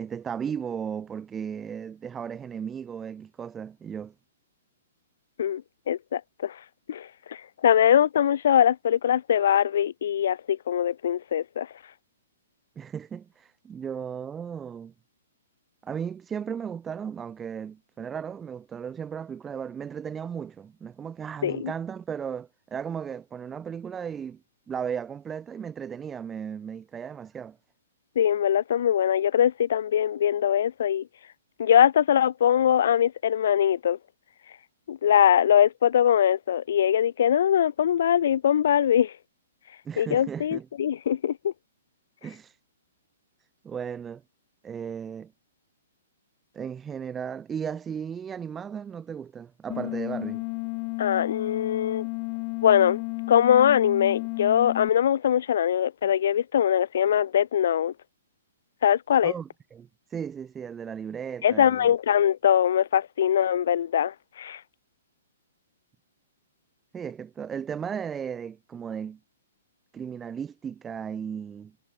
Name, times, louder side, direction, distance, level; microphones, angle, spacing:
voice 1, 0.0-4.1 12.7-14.9 15.8-27.6 39.8-40.7 42.2-42.5 43.6-44.2 44.6-45.3 46.5-50.5 59.2-61.9 66.9-69.2 69.9-71.7, right 7 dB, 15° right, 4.9 m, -35 dB
voice 2, 5.9-6.6 6.9-11.7 21.4-21.7 28.2-31.0 31.6-34.0 34.9-39.1 40.0-41.5 51.0-52.1 52.6-53.0 53.3-57.9 58.8-59.3 61.4-64.6, left 9 dB, 65° left, 0.6 m, -22 dB
sound 1, 49.7-54.9, left 40 dB or more, 35° left, 1.1 m, -32 dB
hypercardioid pair, 130°, 0 cm